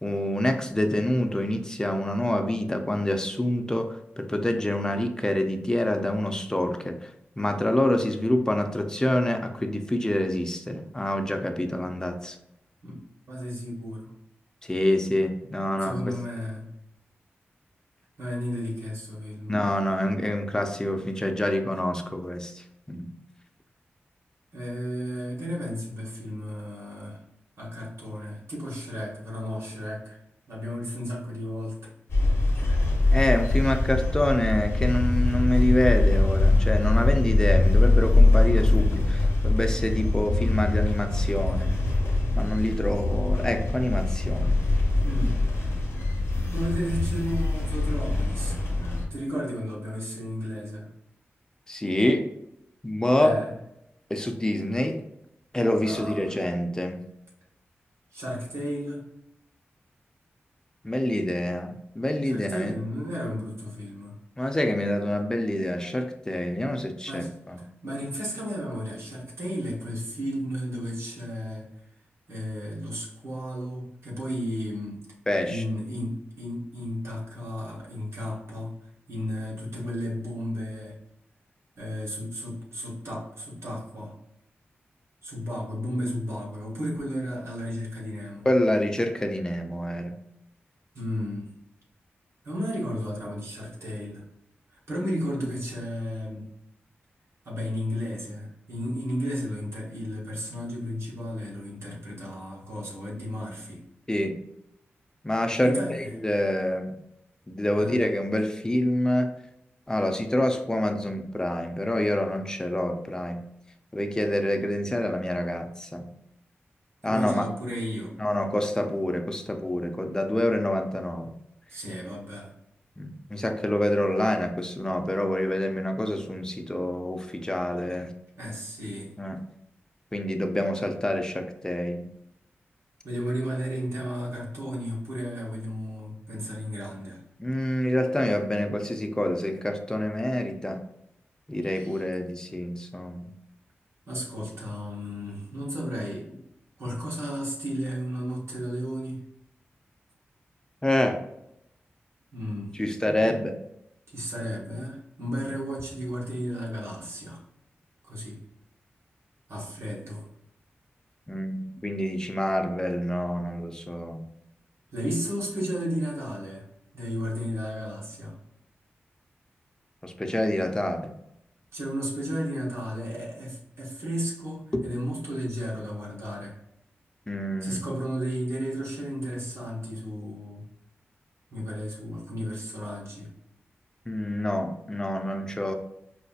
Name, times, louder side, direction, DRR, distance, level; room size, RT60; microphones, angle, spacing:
voice 1, 0.0-7.1 7.4-12.4 14.6-16.2 19.5-23.1 33.1-41.7 42.3-44.6 51.7-52.3 52.8-53.4 54.1-55.0 55.5-57.0 60.8-62.7 64.4-67.6 75.3-75.6 88.5-90.1 104.1-104.4 105.2-105.7 106.2-106.9 107.5-109.3 109.9-113.4 113.9-116.1 117.0-117.5 118.2-121.3 123.0-128.1 129.2-129.4 130.1-132.0 137.4-140.8 141.5-143.2 150.8-151.2 152.7-153.5 161.3-164.2 170.0-171.1 174.7-174.8 177.3-177.8 184.1-185.7, left 1 dB, 15° left, 5 dB, 0.5 m, -27 dB
voice 2, 13.3-14.1 15.8-16.7 18.2-19.6 24.5-27.2 27.6-30.2 30.5-31.9 45.0-45.4 46.5-48.7 49.1-50.9 53.1-53.5 55.8-56.3 58.1-59.0 62.2-64.1 67.1-67.3 67.6-71.7 72.3-75.0 75.4-78.7 79.1-81.0 81.8-84.1 85.2-88.5 90.9-91.5 92.4-94.2 94.9-96.4 97.4-103.8 105.6-106.1 107.8-108.0 117.0-118.2 121.7-122.5 128.4-129.1 133.0-137.2 141.6-142.0 144.1-146.4 146.8-149.2 152.3-152.7 154.1-157.4 158.1-158.4 159.5-160.2 164.9-166.6 166.9-168.4 171.7-176.5 177.6-180.6 181.5-183.3, equal, 75° right, -4 dB, 1.2 m, -33 dB
sound 1, 32.1-49.1, left 2 dB, 70° left, 0.9 m, -23 dB
4.2 x 2.7 x 2.4 m, 0.80 s
cardioid pair, 55°, 5 cm